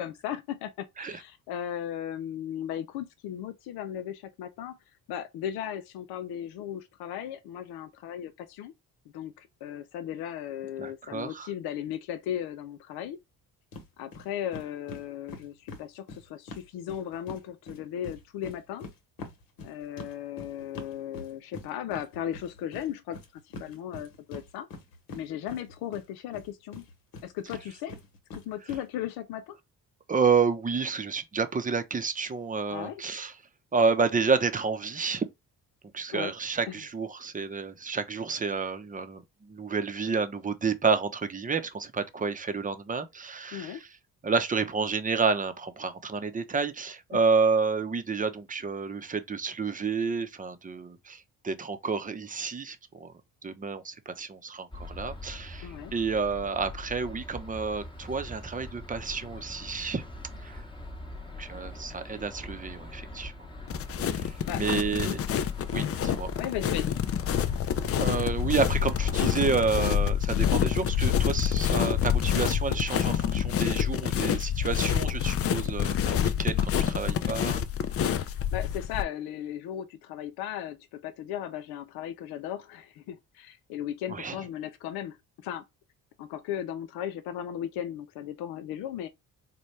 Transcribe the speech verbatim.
comme ça. Hem, bah, écoute, ce qui me motive à me lever chaque matin, bah, déjà, si on parle des jours où je travaille, moi j'ai un travail, heu, passion, donc heu, ça déjà, heu, ça me D'accord. motive d'aller m'éclater, heu, dans mon travail. Après, heu, je suis pas sûre que ce soit suffisant vraiment pour te lever, heu, tous les matins. Heu, je sais pas, bah, faire les choses que j'aime, je crois que principalement, heu, ça doit être ça. Mais j'ai jamais trop réfléchi à la question. Est-ce que toi tu sais ce qui te motive à te lever chaque matin? Heu, oui, parce que je me suis déjà posé la question, Ah heu ouais? heu, bah, déjà d'être en vie. Donc heu, Ouais. chaque jour, c'est de chaque jour, c'est, heu, une, heu, nouvelle vie, un «nouveau départ» entre guillemets, parce qu'on sait pas de quoi est fait le lendemain. Ouais. Là, je te réponds en général, hein, après on pourra rentrer dans les détails. Heu, oui, déjà donc heu, le fait de se lever, enfin de d'être encore ici, parce que bon, demain, on sait pas si on sera encore là Ouais. et heu, après oui, comme, heu, toi, j'ai un travail de passion aussi. Donc heu, ça aide à se lever, ouais, effectivement. Bah Mais oui, dis-moi? ouais, vas-y, vas-y. Heu, oui, après comme tu disais, heu, ça dépend des jours, parce que toi, ça ta motivation, elle change en fonction des jours ou des situations, je suppose, heu, le week-end quand tu travailles pas? Bah, c'est ça, heu, les les jours où tu travailles pas, heu, tu peux pas te dire: «Ah bah, j'ai un travail que j'adore et le week-end pourtant je Oui. me lève quand même». Enfin, encore que dans mon travail, j'ai pas vraiment de week-end, donc ça dépend, heu, des jours, mais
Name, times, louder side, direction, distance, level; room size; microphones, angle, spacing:
voice 1, 0.0-4.8 5.1-8.7 9.1-13.2 14.0-18.9 19.6-23.2 23.6-24.7 25.1-26.8 27.2-28.0 28.3-29.6 32.7-33.0 36.1-36.3 36.7-36.8 43.5-43.8 55.6-55.9 64.5-64.6 66.4-67.0 78.5-85.6 86.2-89.1, left 10 dB, 90° left, 0.6 m, -36 dB
voice 2, 10.8-11.5 30.1-33.3 33.7-35.2 35.9-43.8 44.2-53.1 53.4-60.0 60.4-60.6 61.4-63.3 64.0-64.2 64.5-65.2 65.7-66.3 68.0-77.7 84.1-84.4, right 5 dB, 20° right, 0.7 m, -30 dB
sound 1, 13.7-13.9 14.1-14.3 14.5-17.4 17.7-26.0 26.3-28.8, left 3 dB, 70° left, 1.1 m, -43 dB
sound 2, 54.7-69.8, left 2 dB, 15° left, 0.9 m, -42 dB
sound 3, 63.7-79.0, left 9 dB, 40° left, 0.4 m, -27 dB
4.2 x 2.2 x 3.2 m
cardioid pair, 80°, 36 cm